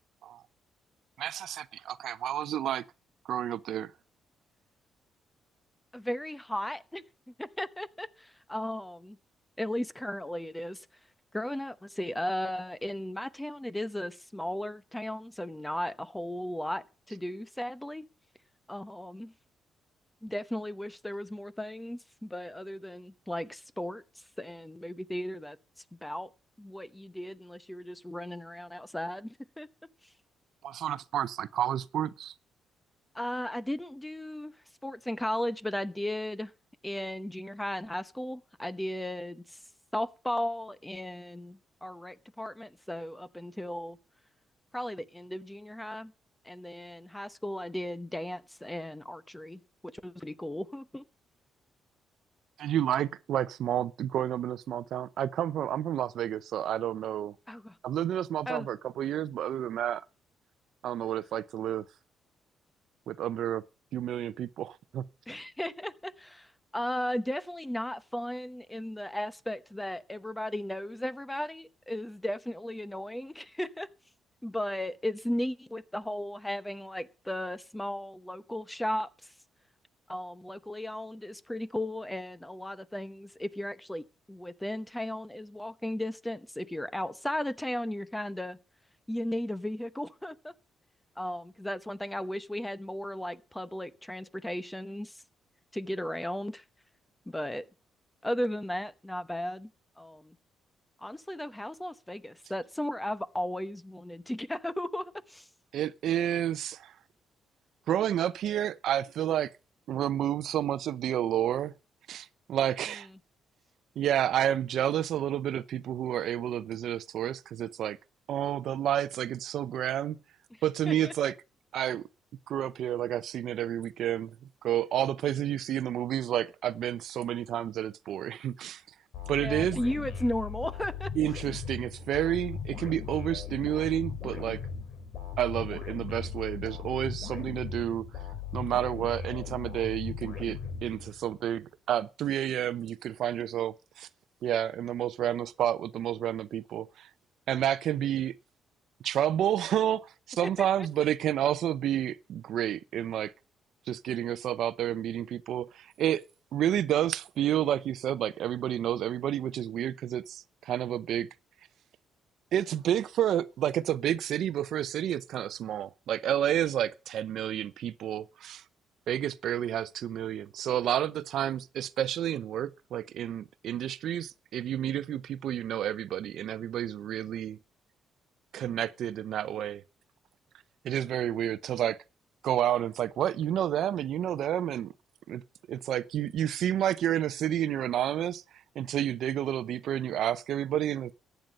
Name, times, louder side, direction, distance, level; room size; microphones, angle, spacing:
voice 1, 1.2-2.8 3.2-3.9 30.6-32.3 52.6-57.3 57.8-60.0 60.8-61.9 63.1-63.6 63.9-65.0 105.7-106.9 107.9-109.5 109.9-111.7 112.1-113.1 114.0-118.0 118.3-120.2 120.6-121.3 121.7-122.0 122.5-124.3 124.6-128.8 129.3-129.8 131.2-134.6 135.4-138.2 138.5-144.1 144.4-147.1 147.5-148.4 149.0-153.3 153.9-156.2 156.5-161.3 162.5-168.6 169.1-177.6 178.5-179.8 180.8-182.0 182.4-184.9 185.3-185.4 185.7-188.4 188.7-191.1, right 11 dB, 75° right, 0.7 m, -30 dB
voice 2, 5.9-7.0 7.4-9.2 9.6-10.9 11.3-18.1 18.7-19.3 20.2-25.6 26.0-26.3 26.6-29.7 33.1-34.5 34.8-36.5 36.8-39.6 39.9-44.0 44.7-46.1 46.4-49.6 49.9-51.0 57.5-57.8 58.5-58.7 65.3-73.9 74.4-79.3 80.1-88.6 89.1-90.5 91.2-95.2 95.7-96.6 97.3-97.7 98.2-99.7 100.0-100.4 101.0-105.5 120.9-121.1 129.4-131.1 150.4-150.7, left 1 dB, 10° left, 1.0 m, -35 dB
sound 1, 129.1-141.4, left 7 dB, 65° left, 4.7 m, -38 dB
14.5 x 9.3 x 5.4 m
cardioid pair, 90°, 0 cm